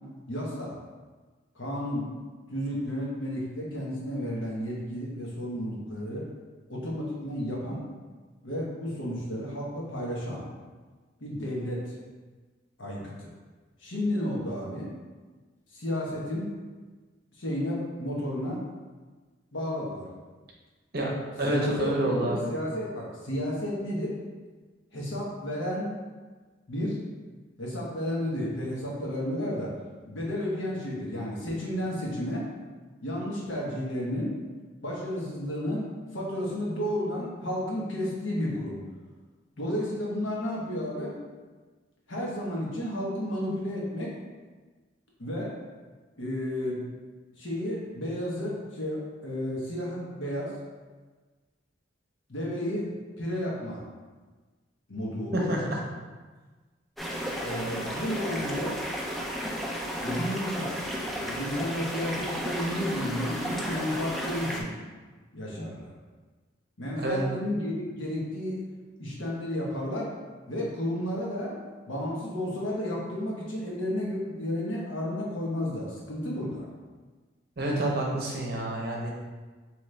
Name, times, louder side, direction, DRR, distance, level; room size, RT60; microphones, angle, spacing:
voice 1, 0.3-0.8 1.5-2.1 2.5-6.2 6.7-7.8 8.4-10.4 11.2-11.9 12.8-13.3 13.8-14.9 15.7-16.5 17.4-18.6 19.5-20.1 21.5-24.2 24.9-25.9 26.7-27.0 27.6-29.7 30.1-32.4 33.0-34.3 34.8-38.8 39.6-41.2 42.1-44.1 45.2-45.5 46.2-46.8 47.4-50.5 52.3-52.9 53.2-53.8 54.9-55.5 57.4-58.8 59.9-60.8 61.2-64.7 65.3-65.9 66.8-68.6 69.0-70.1 70.5-71.6 71.9-76.7, left 1 dB, 80° left, -4 dB, 1.0 m, -32 dB
voice 2, 21.4-22.5 55.3-55.8 67.0-67.2 77.6-79.1, right 1 dB, 50° right, -2 dB, 0.7 m, -28 dB
sound 1, 57.0-64.6, equal, ahead, 0.3 m, -33 dB
3.8 x 3.1 x 3.2 m, 1.3 s
head